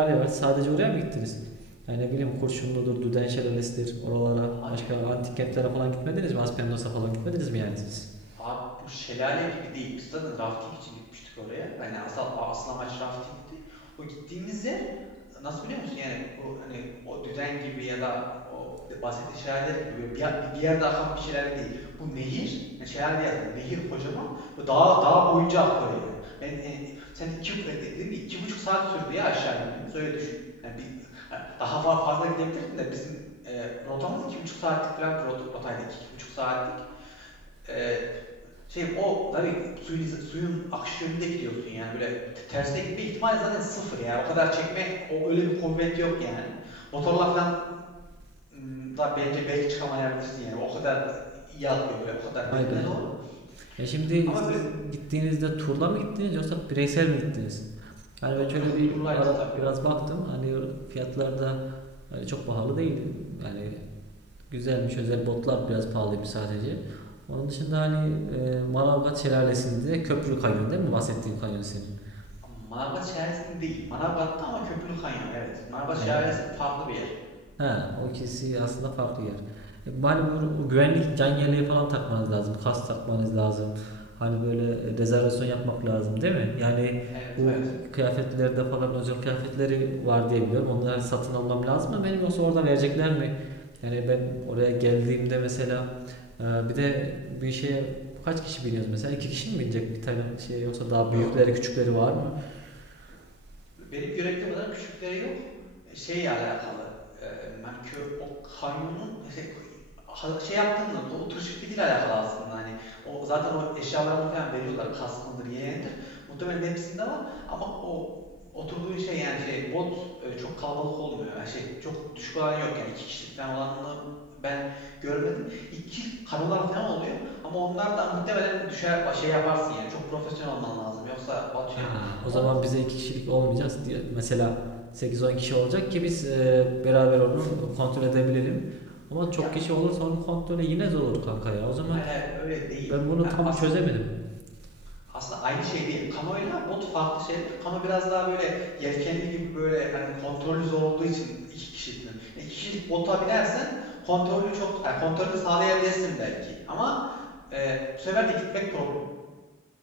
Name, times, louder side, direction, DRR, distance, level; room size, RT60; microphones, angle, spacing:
voice 1, 0.0-1.5 1.9-8.1 52.5-53.0 53.8-57.9 58.2-61.8 62.1-63.8 64.5-72.2 75.9-76.4 77.6-102.8 131.8-134.6 135.0-138.8 139.1-142.0 142.6-144.1, right 2 dB, 55° right, 5 dB, 0.7 m, -27 dB
voice 2, 8.4-13.4 13.7-14.8 15.3-30.3 30.6-30.9 31.1-36.6 37.0-37.3 37.6-38.2 38.7-42.1 42.5-47.6 48.5-51.1 51.5-53.0 53.7-53.8 54.3-54.6 55.5-55.6 58.4-59.6 72.4-77.1 87.1-87.6 101.1-101.3 103.8-105.3 105.9-106.9 107.1-109.6 110.1-118.0 118.5-124.0 124.3-132.4 139.4-139.5 141.9-142.9 143.2-143.5 145.1-158.9, equal, 30° left, -5 dB, 1.8 m, -30 dB
6.8 x 6.1 x 4.1 m, 1.2 s
head